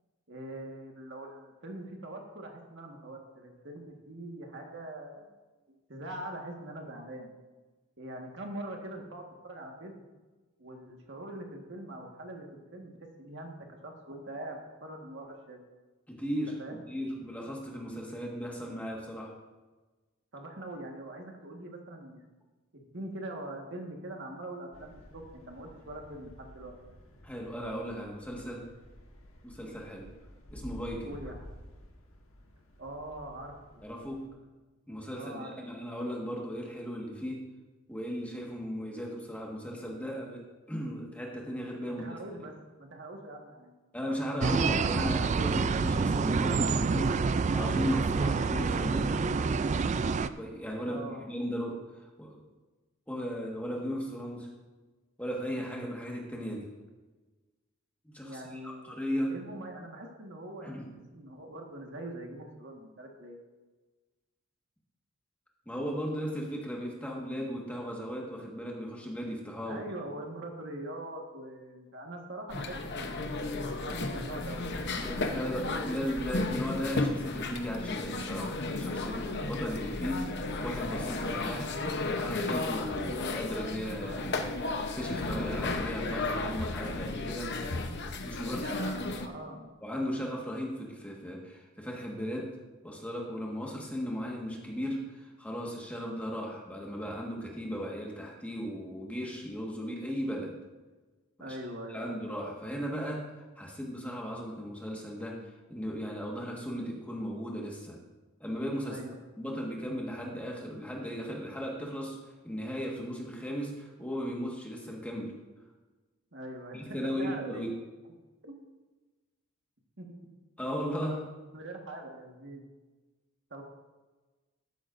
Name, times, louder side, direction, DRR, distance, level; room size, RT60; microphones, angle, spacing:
voice 1, 0.3-5.3 5.9-7.3 8.0-10.0 10.6-12.9 13.2-15.6 16.6-16.8 20.3-22.2 22.7-26.7 31.0-31.3 32.8-33.8 35.1-35.5 41.8-43.7 50.8-51.2 58.2-63.4 69.7-73.4 73.8-75.6 88.3-89.7 101.4-102.2 108.9-109.1 116.3-117.5 118.4-118.6 120.0-120.2 121.0-121.2 121.5-122.6 123.5-123.6, right 1 dB, 55° right, 1 dB, 1.6 m, -43 dB
voice 2, 16.1-16.6 16.9-19.3 27.2-28.7 29.4-30.1 30.5-31.2 33.8-34.3 34.9-37.4 37.9-42.0 43.9-47.2 47.5-49.2 50.4-52.4 53.1-54.5 55.2-56.7 58.0-59.4 60.6-60.9 65.6-69.8 74.9-84.6 84.8-87.5 88.2-88.6 89.8-92.5 92.8-100.5 101.4-101.6 101.9-103.3 103.6-105.4 105.7-108.0 108.4-109.0 109.4-112.2 112.4-115.3 116.7-117.7 120.6-121.2, equal, 5° left, -2 dB, 1.6 m, -36 dB
sound 1, 24.7-34.3, equal, 70° left, 1.4 m, -51 dB
sound 2, 44.4-50.3, right 4 dB, 35° right, 0.3 m, -27 dB
sound 3, 72.5-89.3, left 2 dB, 50° left, 0.9 m, -34 dB
13.0 x 12.0 x 2.6 m, 1.2 s
head